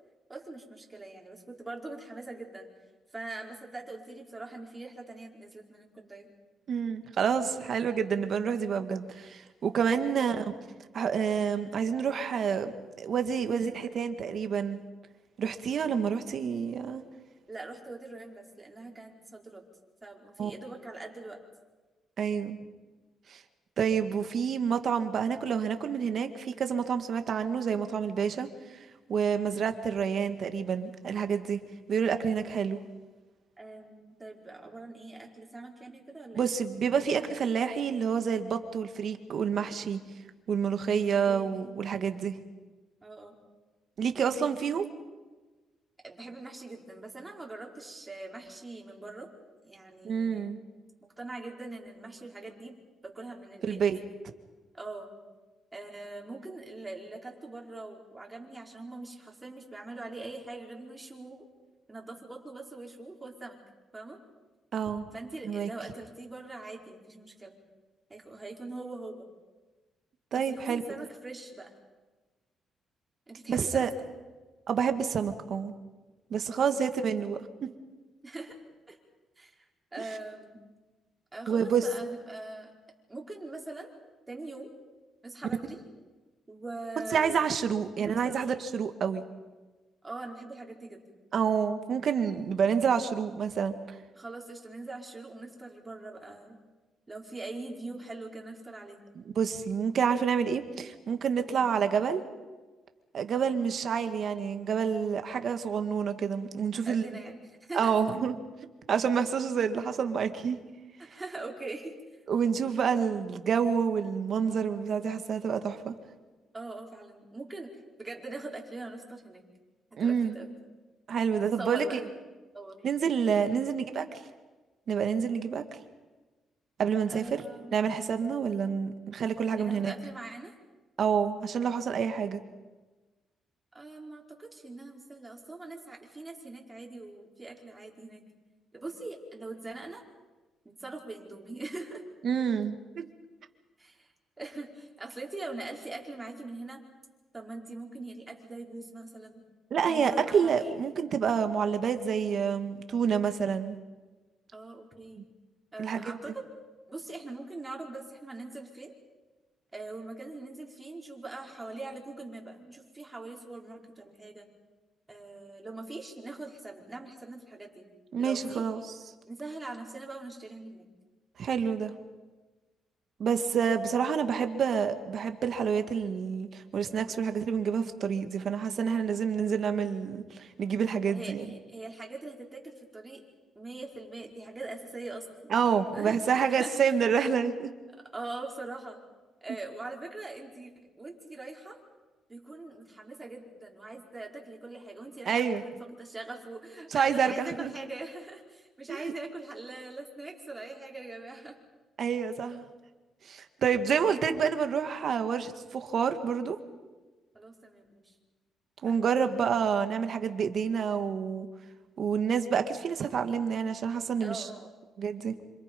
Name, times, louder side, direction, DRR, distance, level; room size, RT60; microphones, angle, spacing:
voice 1, 0.3-2.7 3.1-6.3 9.8-10.2 17.5-19.6 20.0-21.4 33.6-36.5 41.3-41.6 43.0-43.4 44.2-44.6 46.0-49.3 49.6-50.5 51.2-52.7 53.0-53.8 54.7-55.1 55.7-61.5 61.9-63.6 63.9-64.2 65.1-67.5 68.1-69.3 70.3-71.7 73.3-73.9 76.5-76.7 78.2-78.6 78.9-79.0 79.4-79.7 79.9-80.6 81.3-82.7 83.1-83.9 84.3-84.7 85.2-85.8 86.5-88.4 90.0-91.2 94.1-96.6 97.1-99.0 101.4-101.7 106.8-107.9 111.0-111.9 116.5-117.7 118.0-119.4 120.0-120.5 121.4-122.0 122.5-122.9 123.3-123.5 127.1-127.7 129.6-130.5 133.7-138.2 138.7-140.0 140.6-142.0 143.8-146.8 147.3-149.4 149.8-150.7 154.5-155.2 155.7-156.5 156.9-158.9 159.7-164.5 165.1-167.8 168.2-168.7 169.3-170.8 181.1-183.2 183.5-186.1 186.5-186.8 188.1-189.0 189.4-190.7 191.0-191.8 192.3-201.6 207.3-208.1 214.2-214.7, right 2 dB, 20° right, 0 dB, 5.0 m, -42 dB
voice 2, 6.7-10.4 10.9-14.8 15.4-17.0 20.4-20.5 22.2-22.6 23.3-23.4 23.8-28.5 29.1-31.6 31.9-32.8 36.3-40.0 40.5-42.3 44.0-44.8 50.0-50.6 53.7-54.0 64.7-65.0 65.4-65.7 70.3-70.8 73.5-73.9 74.7-75.7 76.3-77.7 81.5-81.9 87.1-89.2 91.3-93.7 99.4-102.2 103.1-107.1 107.7-108.4 108.9-110.6 112.3-115.9 120.0-120.4 121.1-122.0 122.8-124.2 124.9-125.6 126.8-127.4 127.7-129.9 131.0-132.4 142.2-143.1 149.7-153.8 155.8-156.0 168.1-168.8 171.4-171.9 173.2-181.5 185.5-187.7 195.3-195.6 196.9-197.7 198.9-199.0 202.0-202.6 203.3-206.6 208.8-211.5 212.0-214.5 215.0-215.3, right 7 dB, 60° right, 8 dB, 2.2 m, -28 dB
27.5 x 26.0 x 5.5 m, 1.2 s
cardioid pair, 90°, 0 cm